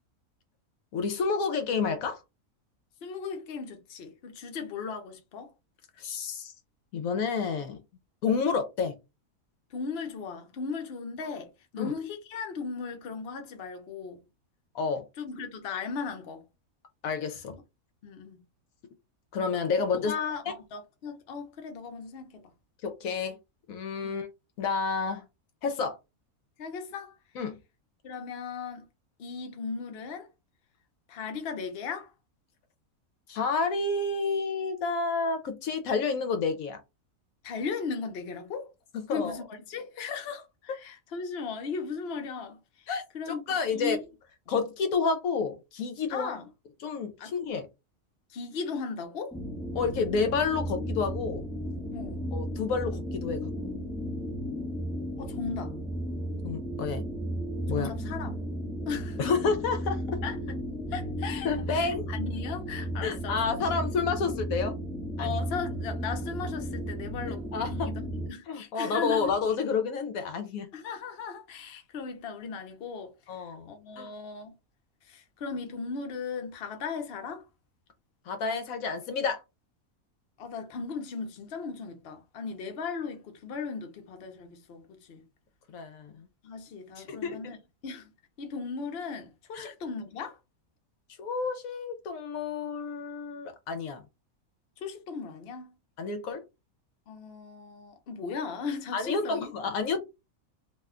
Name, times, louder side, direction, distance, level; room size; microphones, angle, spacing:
voice 1, 0.9-2.2 6.0-6.5 6.9-7.8 8.2-8.9 11.8-11.9 14.7-15.0 17.0-17.6 19.3-20.1 20.5-20.6 22.8-23.4 23.7-24.3 24.6-25.2 25.6-26.0 27.4-27.6 33.3-36.8 38.9-39.3 42.9-44.0 44.5-46.3 46.8-47.7 49.7-51.4 52.3-53.4 56.4-57.0 57.7-57.9 59.2-60.2 61.4-62.1 63.0-64.8 65.2-65.4 67.5-67.9 68.5-70.7 73.3-73.7 74.0-74.1 78.3-79.4 85.7-86.1 87.0-87.4 89.5-89.7 91.2-94.0 96.0-96.4 98.9-100.0, left 5 dB, 75° left, 1.0 m, -29 dB
voice 2, 3.0-5.5 9.7-14.2 15.2-16.4 17.5-17.6 18.0-18.4 19.9-20.4 20.7-22.4 24.0-24.2 26.6-27.2 28.0-28.9 29.2-30.3 31.1-32.1 37.4-38.7 39.1-42.9 43.1-44.0 46.1-46.5 47.2-47.3 48.3-49.4 51.9-52.2 55.2-55.8 57.7-58.5 58.9-59.2 60.2-60.4 60.9-63.4 63.7-63.8 65.2-69.3 70.7-74.6 75.0-77.4 80.4-85.2 86.4-87.6 87.8-88.1 88.4-90.4 94.8-95.7 97.1-99.5, left 5 dB, 55° left, 0.8 m, -37 dB
sound 1, 49.3-68.3, equal, 5° left, 0.4 m, -34 dB
2.7 x 2.2 x 3.6 m
omnidirectional pair, 1.5 m